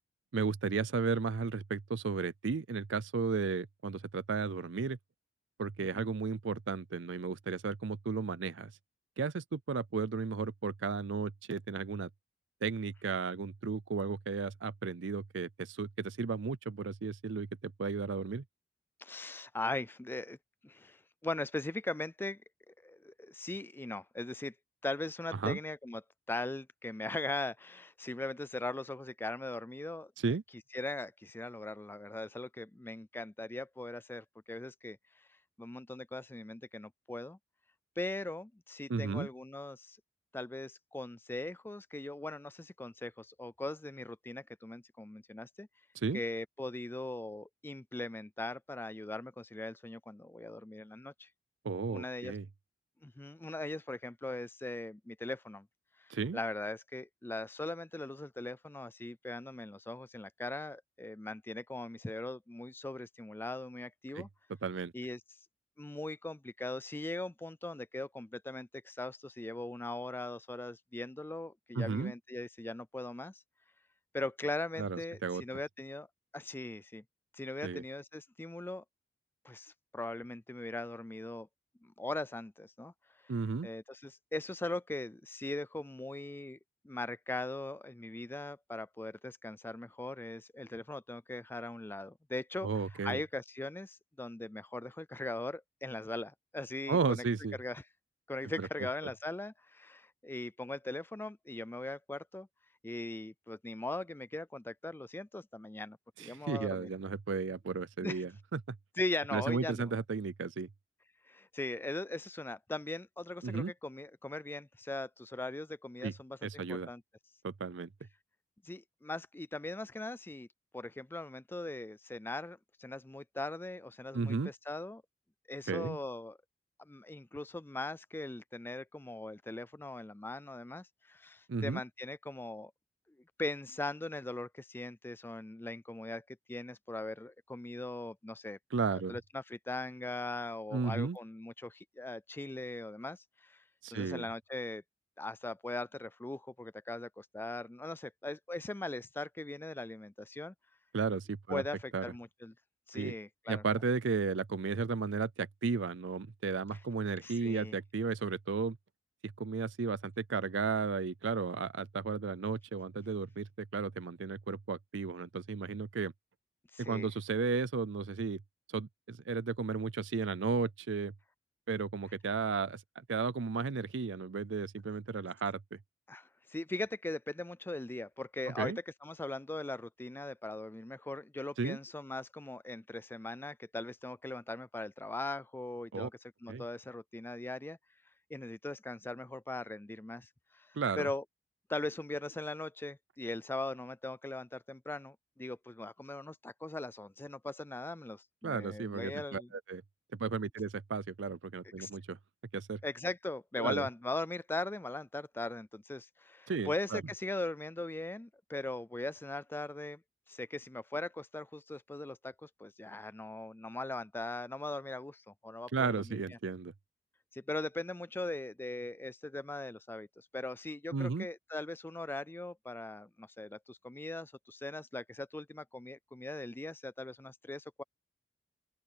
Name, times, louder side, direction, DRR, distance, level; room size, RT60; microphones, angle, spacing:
voice 1, 0.3-5.0 5.6-8.7 9.2-12.1 12.6-18.4 25.4-25.6 30.2-30.4 38.9-39.3 45.9-46.2 51.6-52.5 56.1-56.4 64.1-64.2 64.6-64.9 71.8-72.1 74.8-75.4 77.6-77.8 83.3-83.7 92.6-93.2 96.9-97.6 98.6-98.7 106.2-108.8 109.3-110.7 113.4-113.7 116.0-116.1 116.4-116.9 117.4-117.9 124.1-124.5 125.7-126.0 131.5-131.8 138.7-139.2 140.7-141.2 143.8-144.3 150.9-151.6 151.9-152.0 152.9-153.1 153.5-158.8 159.2-166.1 166.8-168.4 168.7-171.1 171.7-175.8 178.6-178.8 181.6-181.8 185.9-186.1 186.5-186.6 190.8-191.1 198.4-199.4 199.7-199.8 200.2-202.2 202.5-202.8 203.6-203.9 206.5-207.0 215.7-216.7 220.9-221.3, right 5 dB, 75° right, 0.5 m, -34 dB
voice 2, 19.0-20.4 20.6-22.4 22.7-24.5 24.8-26.0 26.3-30.1 30.7-35.0 35.6-37.4 38.0-40.0 40.3-45.7 46.1-51.3 51.9-52.3 53.0-55.7 56.0-64.3 64.9-65.2 65.8-73.4 74.1-76.1 76.3-77.0 77.3-78.8 79.4-81.5 81.8-82.9 83.2-83.3 83.6-86.6 86.8-92.7 93.0-97.2 97.6-97.8 98.3-102.5 102.8-106.9 108.0-108.2 109.0-109.9 111.3-117.0 118.6-120.5 120.7-125.0 125.5-126.4 126.9-132.7 133.4-138.6 138.9-143.6 143.9-144.8 145.2-150.5 151.5-152.5 152.9-153.6 157.2-157.8 166.7-167.1 176.1-178.7 179.0-186.1 186.4-187.8 188.3-191.2 191.7-199.5 201.8-201.9 202.8-210.0 210.3-216.2 217.3-227.8, left 2 dB, 10° left, 0.3 m, -40 dB
open air
head